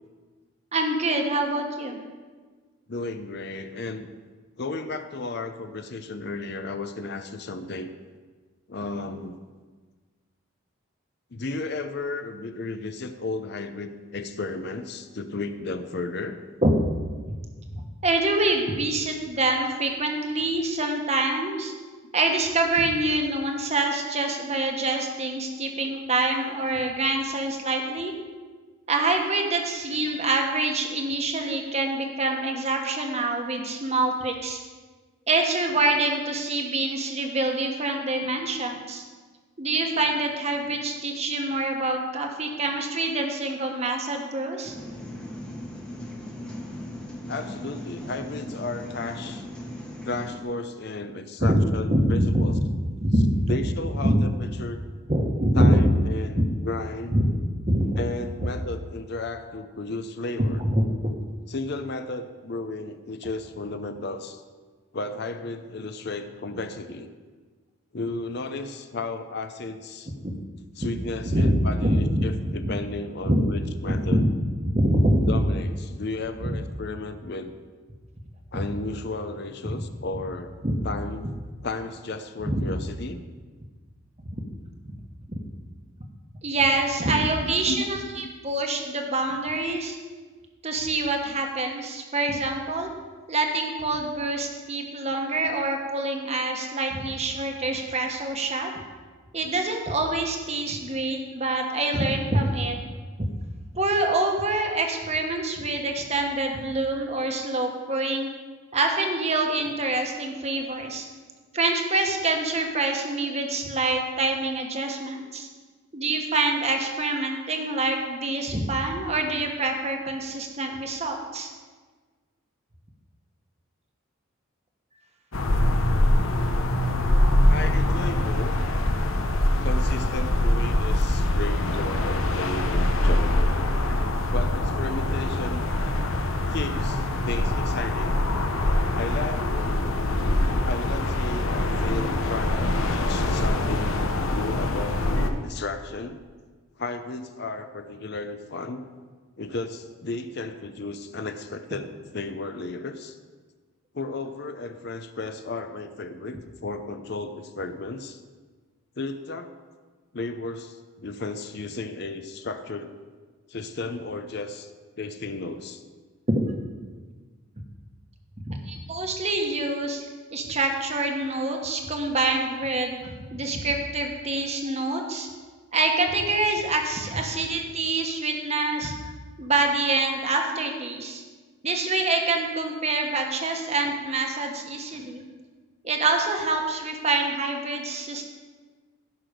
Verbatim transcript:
I'm good. How about you? Doing great. And going back to our conversation earlier, I was going to ask you something. Um, do you ever re- revisit old hybrid experiments to tweak them further? I do revisit them frequently sometimes. I discover new nuances just by adjusting steeping time or grind size slightly. A hybrid that seemed average initially can become exceptional with small tweaks. It's rewarding to see beans reveal different dimensions. Do you find that hybrids teach you more about coffee chemistry than single method brews? Absolutely. Hybrids are cash crash course in extraction principles. They show how temperature, time, and grind and method interact to produce flavor. Single method brewing teaches fundamentals, but hybrid illustrate complexity. You notice how acids, sweetness, and body shift depending on which method dominates. Do you ever experiment with unusual ratios or time times just for curiosity? Yes, I occasionally push the boundaries to see what happens. For example, letting cold brew steep longer or pulling a slightly shorter espresso shot. It doesn't always taste great, but I learn from it. Pour over experiments with extended bloom or slow pouring often yield interesting flavors. French press can surprise me with slight timing adjustments. Do you find experimenting like this fun or do you prefer consistent results? I enjoy both. Consistent brewing is great for enjoyment, but experimentation keeps things exciting. I love I love seeing a field trial teach something new about extraction. Hybrids are particularly fun because they can produce unexpected flavor layers. Pour over and French press are my favorite for controlled experiments. Do you track flavors difference using a structured system or just tasting notes? Mostly use structured notes combined with descriptive taste notes. I categorize ac- acidity, sweetness, body, and aftertaste. This way I can compare batches and methods easily. It also helps refine hybrids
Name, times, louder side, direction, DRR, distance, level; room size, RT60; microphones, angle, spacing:
voice 1, 0.7-2.0 16.6-16.7 17.3-17.4 17.7-21.7 22.1-28.1 28.9-34.6 35.3-39.0 39.6-44.7 51.4-51.6 51.9-52.5 53.0-53.4 54.0-54.2 55.1-55.8 56.3-56.4 57.1-57.3 57.7-58.0 60.6-61.1 70.2-70.3 71.3-71.6 71.8-72.2 73.2-73.6 73.9-74.3 74.6-75.4 76.4-76.5 79.6-79.7 80.6-80.8 82.4-82.6 84.3-84.4 85.3-85.4 86.4-90.0 90.6-92.9 93.3-98.7 99.3-102.8 103.2-103.3 103.7-108.3 108.7-111.1 111.5-115.5 115.9-121.5 166.3-166.4 168.4-170.0 170.3-175.3 175.7-178.9 179.4-181.2 181.6-185.2 185.8-188.2, right 2 dB, 30° right, 3 dB, 1.2 m, -25 dB
voice 2, 2.9-4.1 4.6-7.9 8.7-9.4 11.3-16.4 47.3-49.5 50.0-52.6 53.5-54.8 55.5-57.2 58.0-60.6 61.5-64.4 64.9-67.1 67.9-70.1 70.8-74.3 75.3-77.5 78.5-80.5 80.8-81.3 81.6-83.2 87.1-88.3 127.5-128.5 129.6-133.5 134.3-135.7 136.5-138.2 138.9-139.6 140.7-144.0 144.3-145.0 145.4-146.2 146.8-148.8 149.4-153.2 153.9-158.2 159.0-159.5 160.1-162.9 163.5-164.7 165.0-165.8, left 3 dB, 50° left, 9 dB, 0.6 m, -34 dB
sound 1, 44.7-50.4, left 1 dB, 5° left, 1.1 m, -38 dB
sound 2, 125.3-145.3, left 1 dB, 75° left, 0.9 m, -23 dB
16.0 x 6.1 x 5.1 m, 1.4 s
head